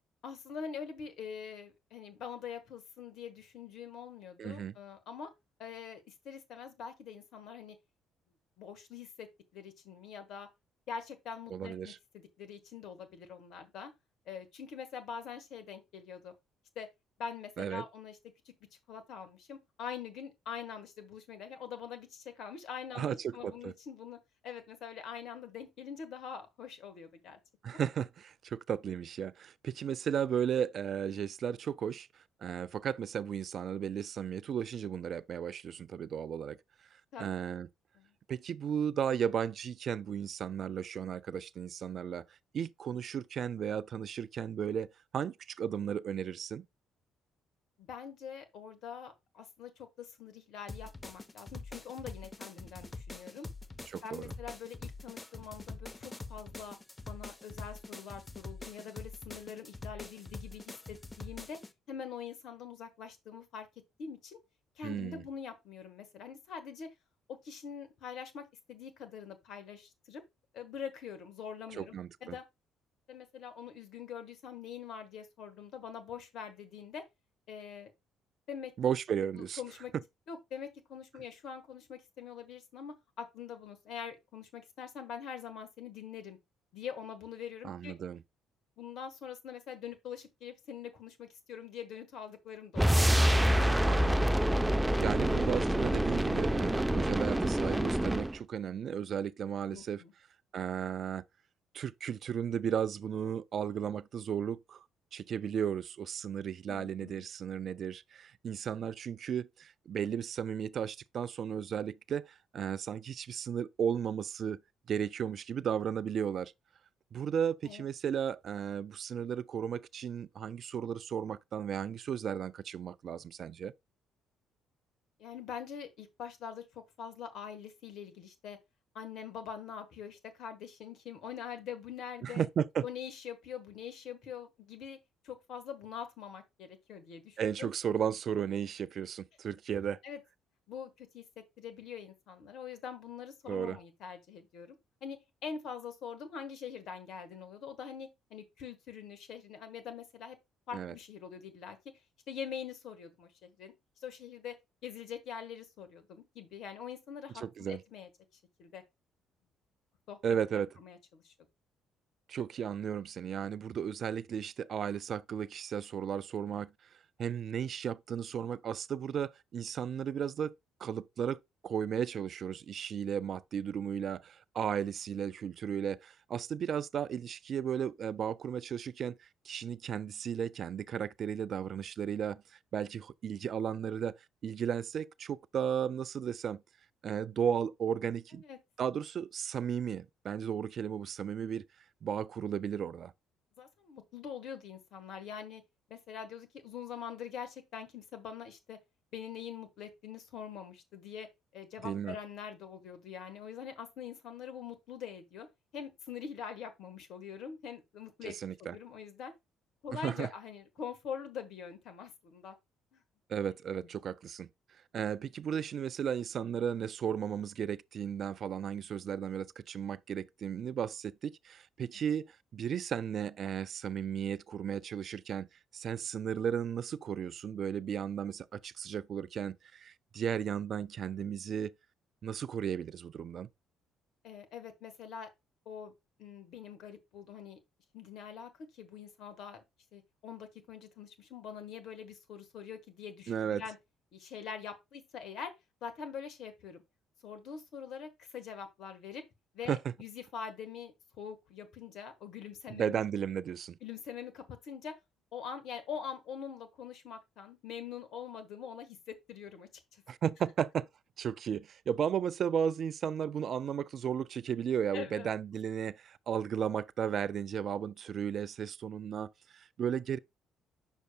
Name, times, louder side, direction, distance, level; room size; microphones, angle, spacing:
voice 1, 0.2-5.3 5.6-7.8 8.6-9.3 9.5-10.5 10.9-13.9 14.3-16.3 16.7-16.9 17.2-18.2 18.4-18.5 18.9-24.2 24.4-27.4 37.1-37.3 37.9-38.1 47.8-53.5 54.0-56.8 57.1-61.6 61.9-63.7 64.0-64.4 64.8-66.9 67.3-70.2 70.5-71.9 72.2-72.4 73.1-77.0 77.5-77.9 78.5-78.7 79.3-79.9 80.3-86.4 86.7-87.9 88.8-94.1 99.7-100.1 106.7-107.3 117.6-117.8 125.2-128.6 128.9-132.5 132.8-135.0 135.2-137.7 138.1-138.2 140.0-140.2 140.7-144.7 145.0-150.4 150.7-151.8 152.3-153.7 154.0-154.6 154.8-158.1 158.6-158.8 160.1-160.2 160.8-161.3 188.4-188.6 193.6-195.6 195.9-198.8 199.1-201.3 201.5-205.5 205.7-209.3 209.8-212.6 212.9-213.0 234.2-235.3 235.6-235.9 236.2-237.6 237.9-239.6 239.9-243.8 244.1-245.5 245.8-246.8 247.2-249.2 249.5-253.0 253.8-254.9 255.3-260.0 264.9-265.3, left 7 dB, 65° left, 1.4 m, -44 dB
voice 2, 4.4-4.7 11.5-12.0 17.6-17.8 22.9-23.7 27.6-32.1 32.4-36.6 37.2-37.7 38.3-42.2 42.5-44.9 45.1-46.6 53.9-54.3 64.8-65.2 71.8-72.4 78.8-79.6 87.6-88.2 93.9-94.3 95.0-100.0 100.5-101.2 101.7-104.8 105.1-114.6 114.9-116.5 117.1-123.7 132.2-132.8 137.4-140.0 143.5-143.8 150.7-150.9 157.4-157.8 160.2-160.7 162.3-166.7 167.2-170.5 170.8-179.2 179.5-184.2 184.4-186.6 187.0-188.4 188.8-191.6 192.0-193.1 201.8-202.2 208.2-208.7 209.9-210.3 213.3-214.5 214.9-225.5 225.7-231.7 232.2-233.5 243.3-243.6 249.7-249.9 252.7-253.8 260.1-260.9 261.2-270.2, right 8 dB, 55° right, 0.3 m, -35 dB
sound 1, 50.7-61.7, left 3 dB, 25° left, 0.9 m, -45 dB
sound 2, 92.8-98.4, equal, 10° right, 0.7 m, -27 dB
8.9 x 6.4 x 2.3 m
hypercardioid pair, 50°, 0 cm